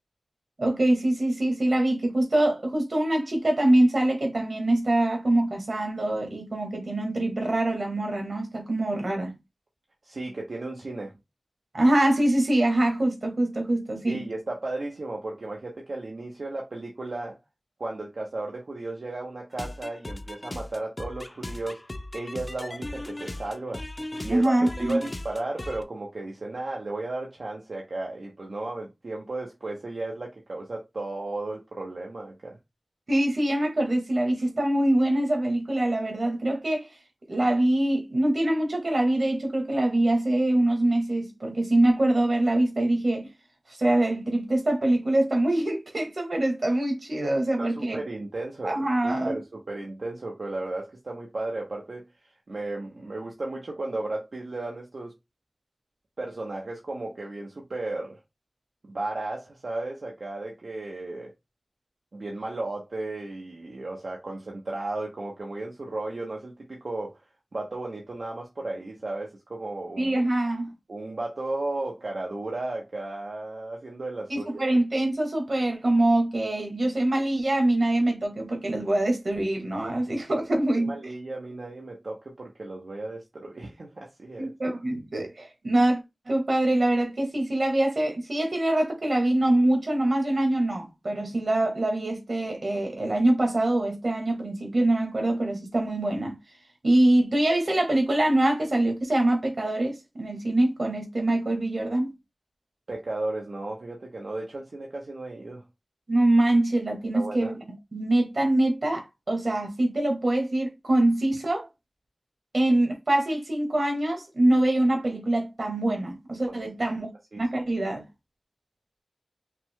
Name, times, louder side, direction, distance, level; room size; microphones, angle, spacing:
voice 1, 0.6-9.3 11.7-14.2 24.3-25.0 33.1-36.9 37.3-43.3 43.8-48.0 48.6-49.4 70.0-70.7 74.3-80.9 84.4-96.4 96.8-102.1 106.1-107.5 107.9-111.7 112.5-117.1 117.4-118.0, right 1 dB, 70° right, 2.0 m, -24 dB
voice 2, 10.0-11.1 14.1-17.4 17.8-21.8 22.1-23.8 24.2-32.6 47.6-52.0 52.5-55.2 56.2-58.2 58.9-61.3 62.1-67.2 67.5-70.2 70.9-74.6 80.8-84.5 102.9-105.6 107.1-107.5 116.5-116.6 117.3-117.4, right 2 dB, 85° right, 1.0 m, -34 dB
sound 1, 19.5-25.8, left 1 dB, 35° left, 0.5 m, -38 dB
5.6 x 2.3 x 3.7 m
wide cardioid pair, 65°, 0 cm